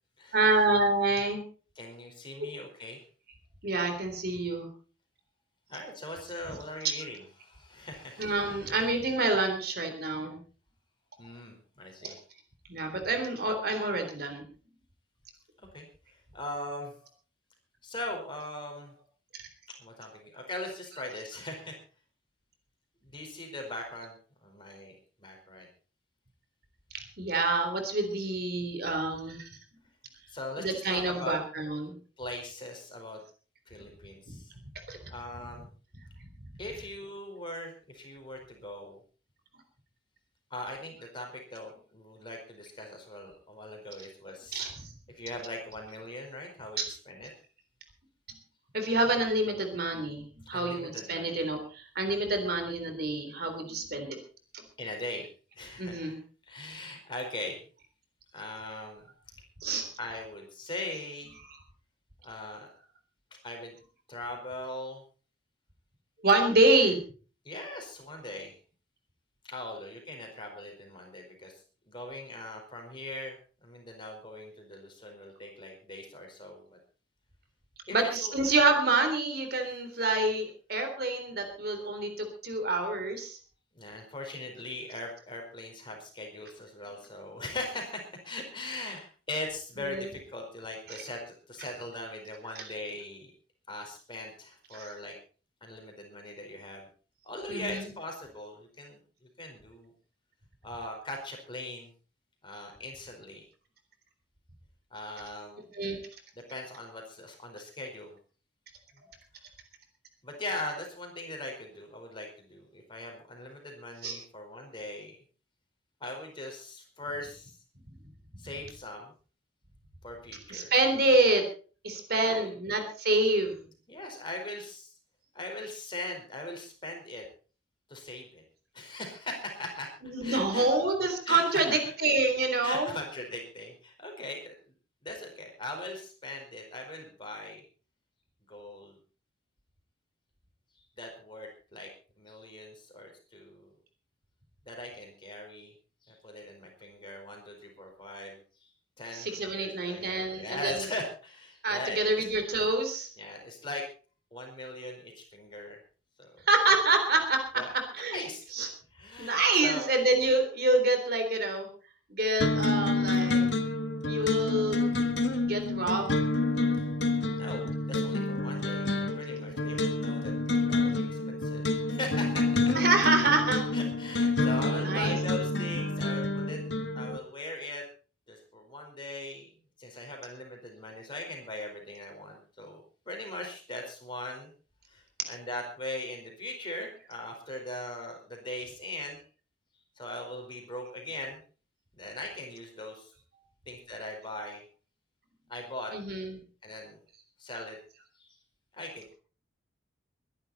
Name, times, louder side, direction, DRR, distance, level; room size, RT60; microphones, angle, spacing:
voice 1, 0.3-1.4 3.6-4.7 8.2-10.4 12.0-12.1 12.7-14.4 26.9-29.5 30.6-31.9 34.3-34.4 34.9-35.0 44.5-44.9 46.8-46.9 48.7-54.2 55.8-56.2 59.6-59.9 66.2-67.0 77.9-83.4 89.9-90.1 94.7-94.9 97.5-97.9 105.7-106.0 114.0-114.2 120.5-121.4 121.8-123.6 130.0-132.9 149.1-150.8 151.6-153.1 156.5-157.4 158.0-158.2 158.5-158.7 159.2-161.7 162.1-163.4 164.0-164.9 165.5-166.2 172.7-173.6 174.7-175.2 195.9-196.4, right 2 dB, 55° right, 6 dB, 3.7 m, -27 dB
voice 2, 1.8-3.1 5.7-8.9 11.2-12.1 15.7-16.9 17.8-18.9 19.8-21.8 23.0-24.2 24.4-25.7 30.3-31.3 32.2-33.2 33.7-34.5 35.1-35.6 36.6-39.0 40.5-44.6 45.2-47.3 50.5-51.4 54.8-55.3 55.6-56.2 56.4-57.6 58.3-59.1 60.0-61.3 62.2-62.7 63.4-63.7 64.1-65.0 67.4-68.5 69.4-71.5 71.9-76.8 77.9-78.3 83.7-93.3 93.7-95.1 95.6-96.9 97.2-99.0 99.4-99.9 100.6-101.9 102.4-103.4 104.9-105.6 106.3-108.1 110.2-115.2 116.0-117.5 118.4-119.1 120.0-120.7 122.2-122.5 123.9-124.9 125.3-127.2 127.9-128.4 128.7-129.9 130.2-130.6 131.2-131.8 132.6-134.5 135.0-137.6 138.5-139.0 141.0-141.9 142.2-143.7 144.7-145.7 146.0-148.7 149.0-152.3 153.2-153.8 154.3-155.8 156.2-156.3 157.5-157.7 158.0-159.9 163.1-163.4 167.3-168.9 169.2-170.3 170.7-172.7 173.7-176.6 176.9-177.8 178.3-179.5 179.8-184.5 184.9-189.2 190.0-191.4 192.0-193.1 193.7-194.6 195.5-195.9 196.6-197.0 197.4-197.8 198.2-198.3 198.7-199.1, left 1 dB, 25° left, 3 dB, 4.6 m, -40 dB
sound 1, 162.4-177.2, left 2 dB, 65° left, 1.9 m, -28 dB
23.5 x 11.0 x 4.2 m, 0.39 s
head